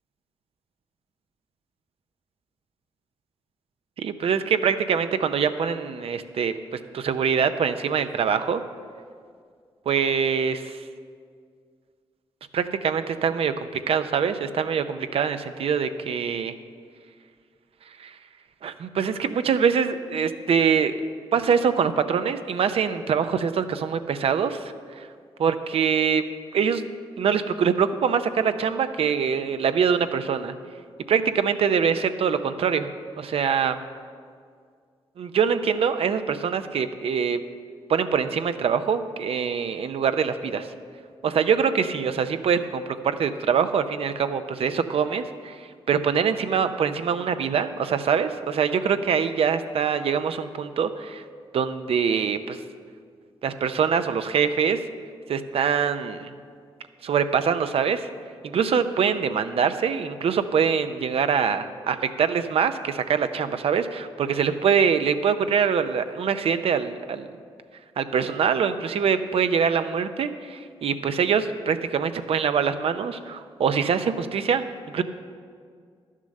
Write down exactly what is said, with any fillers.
Sí, pues es que prácticamente cuando ya ponen este, pues tu seguridad por encima del trabajo, pues, pues prácticamente está medio complicado, ¿sabes? Está medio complicado en el sentido de que, pues es que muchas veces, este, pasa eso con los patrones y más en trabajos estos que son muy pesados, porque ellos no les preocupa, les preocupa más sacar la chamba que la vida de una persona. Y prácticamente debe ser todo lo contrario. O sea, yo no entiendo a esas personas que eh, ponen por encima el trabajo que, en lugar de las vidas. O sea, yo creo que sí, o sea, sí puedes como preocuparte de tu trabajo, al fin y al cabo, pues de eso comes, pero poner encima, por encima una vida, o sea, ¿sabes? O sea, yo creo que ahí ya está, llegamos a un punto donde, pues, las personas o los jefes se están sobrepasando, ¿sabes? Incluso pueden demandarse, incluso pueden llegar a afectarles más que sacar la chamba, ¿sabes? Porque se les puede, le puede ocurrir algo, un accidente al, al, al personal o inclusive puede llegar la muerte y pues ellos prácticamente se pueden lavar las manos o si se hace justicia, inclu-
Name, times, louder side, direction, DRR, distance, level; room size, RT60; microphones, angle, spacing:
voice 1, 4.0-8.6 9.9-10.8 12.5-16.5 18.0-18.1 18.6-20.9 21.3-25.1 25.4-26.2 26.5-26.8 27.2-30.5 31.1-32.9 33.2-33.8 35.2-37.4 37.9-40.7 41.2-51.2 51.5-52.6 53.4-54.8 55.3-56.3 57.0-58.1 58.4-67.3 68.0-75.0, right 7 dB, 75° right, 10 dB, 0.6 m, -24 dB
11.5 x 7.4 x 6.4 m, 2.1 s
cardioid pair, 65°, 10 cm